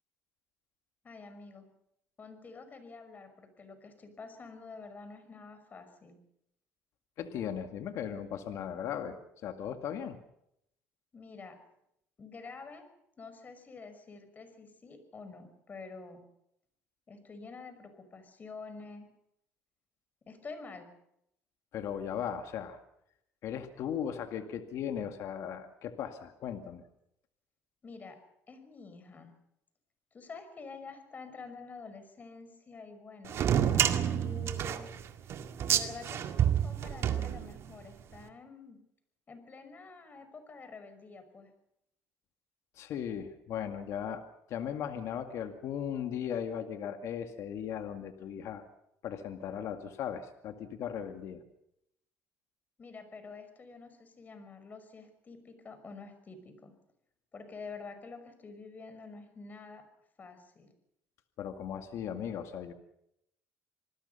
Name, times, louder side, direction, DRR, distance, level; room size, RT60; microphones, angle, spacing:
voice 1, 1.0-1.7 2.2-6.2 11.1-11.6 12.2-12.9 13.2-16.2 17.1-19.1 20.2-20.9 27.8-28.2 28.5-29.3 30.1-34.9 35.6-38.8 39.3-41.5 52.8-56.7 57.3-59.9 60.2-60.7, left 4 dB, 30° left, 9 dB, 5.8 m, -48 dB
voice 2, 7.2-10.2 21.7-22.8 23.4-26.8 42.8-44.2 44.5-48.6 49.0-51.4 61.4-62.7, left 8 dB, 65° left, 6 dB, 2.2 m, -37 dB
sound 1, 33.3-37.9, right 9 dB, 55° right, 2.0 m, -29 dB
27.0 x 20.0 x 5.7 m, 0.77 s
cardioid pair, 100°, 5 cm